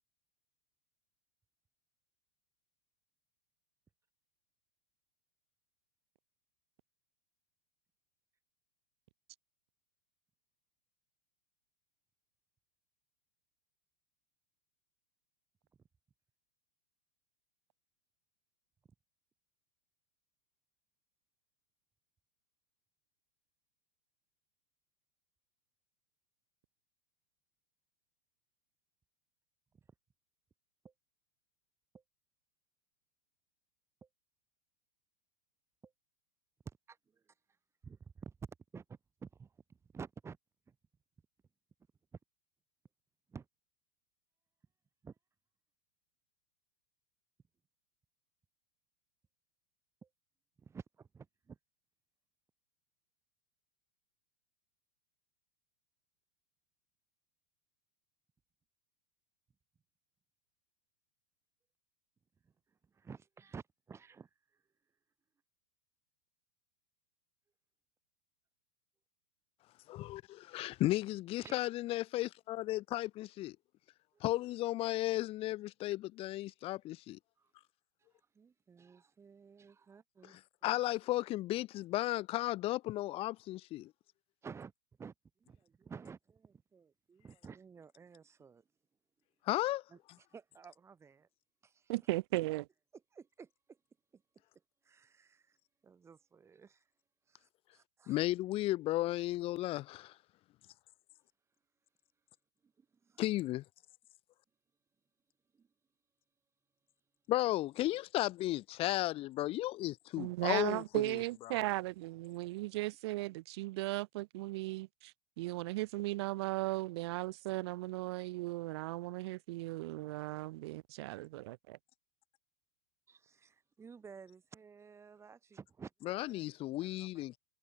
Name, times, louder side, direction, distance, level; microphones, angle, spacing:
voice 1, 36.9-37.3 37.8-38.4 38.7-40.4 40.7-40.8 43.3-43.5 45.0-45.1 50.0-50.1 50.6-51.6 62.4-62.5 62.9-64.6 71.4-71.6 74.1-74.2 77.4-77.5 78.0-80.8 84.4-84.7 85.0-85.1 85.4-88.6 89.9-91.3 91.6-91.9 92.9-93.8 94.1-94.2 94.8-95.6 95.8-96.9 97.3-98.3 102.6-103.2 105.5-105.7 123.1-126.5 126.7-127.2, right 6 dB, 20° right, 3.4 m, -53 dB
voice 2, 69.9-73.6 74.2-77.2 80.3-83.9 89.5-89.8 98.1-100.1 103.2-103.6 107.3-111.2 111.5-111.6 126.0-127.4, left 16 dB, 40° left, 1.5 m, -34 dB
voice 3, 91.9-92.7 110.2-121.6, right 20 dB, 60° right, 0.7 m, -37 dB
hypercardioid pair, 115°, 15 cm